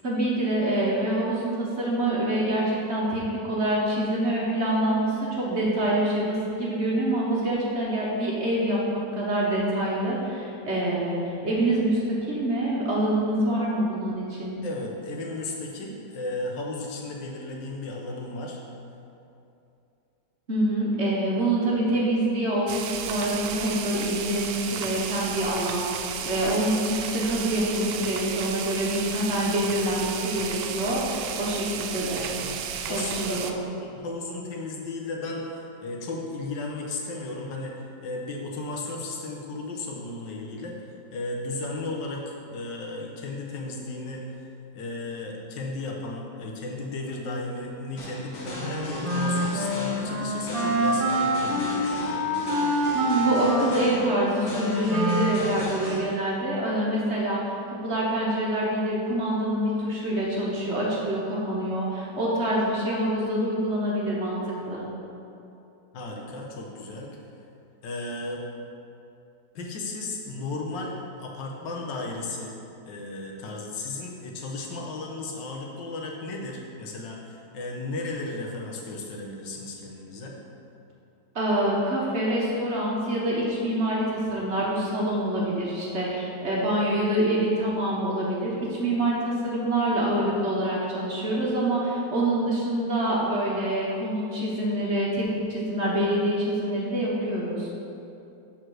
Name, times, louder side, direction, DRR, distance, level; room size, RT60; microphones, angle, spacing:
voice 1, 0.0-12.0 12.3-14.5 20.5-32.3 32.9-33.5 52.9-64.8 81.3-95.2 95.5-97.7, right 1 dB, 45° right, -5 dB, 1.3 m, -26 dB
voice 2, 14.6-18.6 32.2-32.5 32.9-40.8 41.1-44.5 44.7-52.3 65.9-67.1 67.8-68.4 69.5-72.6 72.8-80.4, left 2 dB, 90° left, -1 dB, 1.7 m, -35 dB
sound 1, 22.7-33.5, right 8 dB, 75° right, 1.1 m, -33 dB
sound 2, 48.0-56.0, equal, 70° left, 1.9 m, -38 dB
Wind instrument woodwind instrument, 48.5-55.9, equal, 25° right, 0.7 m, -27 dB
6.9 x 4.5 x 6.3 m, 2.7 s
omnidirectional pair, 1.9 m